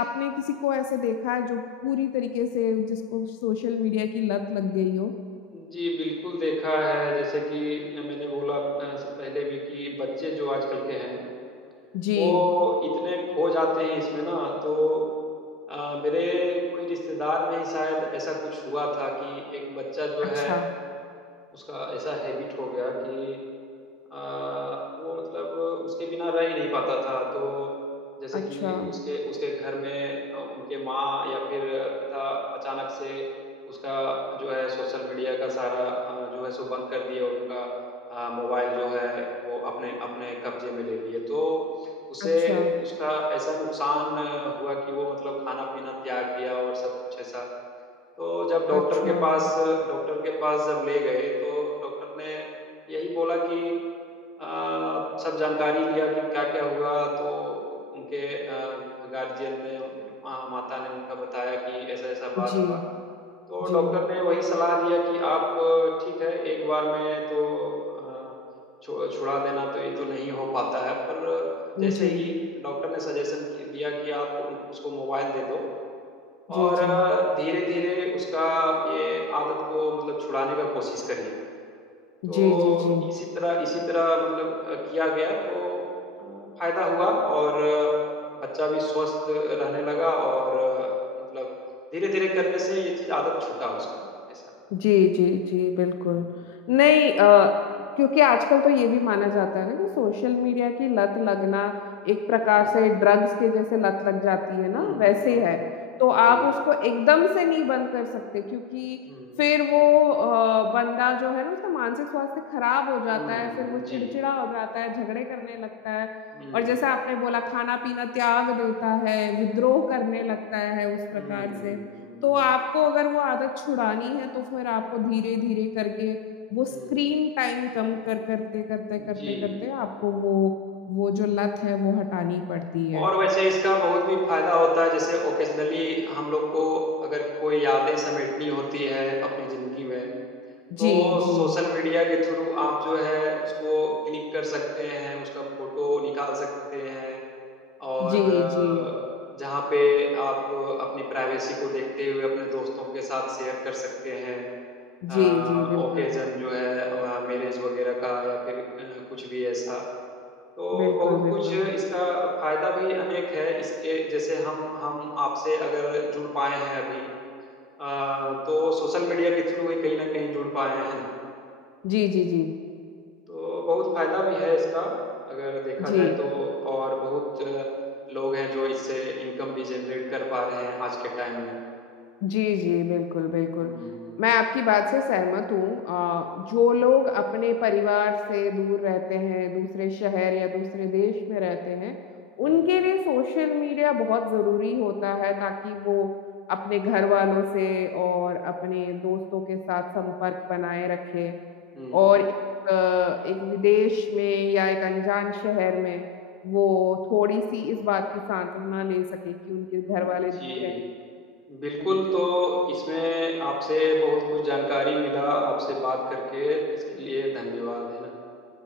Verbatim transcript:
आपने किसी को ऐसे देखा है जो पूरी तरीके से जिसको सोशल मीडिया की लत लग गई हो? जी, बिल्कुल देखा है जैसे कि मैंने बोला अ, स पहले भी कि बच्चे जो आजकल के हैं, जी। वो इतने खो जाते हैं इसमें ना तो अ, मेरे कोई रिश्तेदार में ही शायद ऐसा कुछ हुआ था कि एक बच्चा जो है, अच्छा। उसका ऐसा हैबिट हो गया कि अ, वो मतलब उसके बिना रह ही नहीं पाता था। तो जैसे कि अच्छा। उसके उसके घर में अ, उनके माँ या फिर पिता अचानक से उसका जो है सोशल मीडिया का सारा अ, जो है सो बंद कर दिए और उनका अ, मोबाइल जो है वो अपने अपने कब्ज़े में ले लिए। तो उससे अच्छा। उसका ऐसा नुकसान हुआ कि वो मतलब खाना-पीना त्याग दिया और सब कुछ ऐसा। तो जब डॉक्टर के अच्छा। पास डॉक्टर के पास जब ले गए तो डॉक्टर ने यही बोला कि अ, सब जानकारी लिया कि क्या-क्या हुआ तो उनके अ, गार्डियन ने उनके मा माता ने उनका बताया कि ऐसा-ऐसा बात जी। हुआ। तो जी। डॉक्टर ने वही सलाह दिया कि आप ठीक है, एक बार में तो अ, छु छुड़ा देना तो ये तो नहीं हो पाता है, पर जैसे जी। ही डॉक्टर ने सजेशन कि दिया कि आप उन उसको मोबाइल दे दो जी, और जी। धीरे-धीरे उसका ये आदत को मतलब छुड़ाने का कोशिश करिए। जी, जी, तो जी। इसी तरह इसी तरह मतलब अ, किया गया तो अ, फ़ायदा हुआ और बच्चा भी स्वस्थ रहने लगा और मतलब धीरे-धीरे करने से ये चीज़ आदत छूटा उसका, ऐसा। जी, जी, जी, बिल्कुल। नहीं अ, क्योंकि आजकल तो ये भी माना जाता है ना कि सोशल मीडिया की लत लगना एक प्रकार हुँ। से ड्रग्स के जैसे लत लग जाती है ना, हुँ, वैसे हुँ। है। तो आप जी। उसको एकदम से नहीं बंद कर सकते क्योंकि हुँ। फिर वो अ, बंदा जो है ना उसका मानसिक स्वास्थ्य खराब हो जाता है, फिर वो हुँ, जी। चिड़चिड़ा हो जाता है, झगड़े करने लगता है और जैसा हुँ। आपने बोला खाना-पीना त्याग देता है, विद्रोह करने लगता है उस प्रकार से। हुँ, तो हुँ। आपको अगर वो आदत छुड़ानी है तो फिर आपको धीरे-धीरे करके वो हुँ। स्क्रीन टाइम कम कर करते, करते, करते, जी। करते आपको वो वो जो लत है वो हटानी पड़ती है। और वैसे इसका बहुत भी फ़ायदा होता है, जैसे ओकेज़नली हम लोग को अगर कोई यादें समेटनी होती है अपनी ज़िंदगी में, जी, तो जी। सोशल मीडिया के थ्रू आप जो है उसको क्लिक कर सकते हैं, उसका फ़ोटो निकाल सकते हैं और जी, जी। जहाँ पे आप अपनी प्राइवेसी को देखते हुए अपने दोस्तों के साथ शेयर कर सकते हैं। जी, जी, अ, बिल्कुल। ओकेज़न जो है अ, मैरेज वगैरह का या फिर अ, कुछ भी ऐसा। तो बिल्कुल, बहुत कुछ बिल्कुल। इसका फ़ायदा भी अनेक है, इसके जैसे हम हम आपसे अगर जुड़ पाए हैं अभी अ, तो सोशल मीडिया के थ्रू ही कहीं न कहीं जुड़ पाए हैं, है ना? जी, जी, जी। तो बहुत फ़ायदा भी है इसका, अगर देखा जाए जी। तो और बहुत लोग हैं जो इससे इनकम भी जनरेट कर पा रहे हैं आज के टाइम में। जी, जी, बिल्कुल, बिल्कुल। हुँ। मैं आपकी बात से सहमत हूँ अ, जो लोग अपने परिवार से दूर रहते हैं, दूसरे शहर या दूसरे देश में रहते हैं, उनके हुँ। लिए सोशल मीडिया बहुत ज़रूरी होता है ताकि वो अपने घरवालों से और अपने दोस्तों के साथ संपर्क बनाए रखें और हुँ। एक अ, एक विदेश में या एक अनजान शहर में वो थोड़ी-सी इस बात की सांत्वना ले सकें कि उनके घरवाले दूर हैं। जी। बिल्कुल, तो इसमें आपसे बहुत कुछ जानकारी मिला, आपसे बात करके, इसके लिए धन्यवाद, है ना?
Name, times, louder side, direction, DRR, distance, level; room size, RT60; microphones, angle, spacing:
voice 1, 0.0-5.1 11.9-12.4 20.2-20.7 28.3-28.9 42.2-42.7 48.7-49.3 62.3-62.8 63.7-63.9 71.8-72.2 76.5-77.0 82.2-83.0 94.7-96.3 96.7-101.8 102.0-105.6 106.0-109.0 109.4-116.1 116.5-121.8 122.2-126.2 126.5-130.5 130.9-133.1 140.7-141.6 148.0-148.9 155.0-156.2 160.7-161.6 171.8-172.5 175.8-176.2 182.2-183.7 184.2-192.0 192.4-196.1 196.5-201.3 201.9-202.3 202.7-206.0 206.4-210.8 211.9-212.0, left 9 dB, 65° left, 9 dB, 0.4 m, -24 dB
voice 2, 5.5-11.2 12.1-15.1 15.7-20.6 21.5-23.4 24.1-27.7 28.2-33.3 33.7-37.7 38.1-46.9 47.2-47.5 48.2-52.5 52.9-53.7 54.4-57.6 57.9-62.8 63.5-68.3 68.8-72.3 72.6-75.6 76.5-81.3 82.3-85.9 86.2-88.0 88.4-90.9 91.2-91.5 91.9-94.0 94.3-94.4 96.1-96.2 102.6-102.7 104.7-105.6 106.3-106.4 109.1-109.3 113.1-114.1 116.3-116.7 121.1-122.3 126.7-126.9 128.9-129.5 132.9-140.1 140.8-147.2 147.8-149.0 149.3-154.4 155.1-159.8 160.6-167.1 167.8-171.1 173.3-175.0 175.3-177.7 178.1-181.6 183.6-184.2 192.4-192.6 201.7-202.0 210.4-210.8 211.5-218.1, left 1 dB, 5° right, -4 dB, 2.5 m, -27 dB
8.1 x 5.6 x 7.2 m, 2.2 s
hypercardioid pair, 75°, 0 cm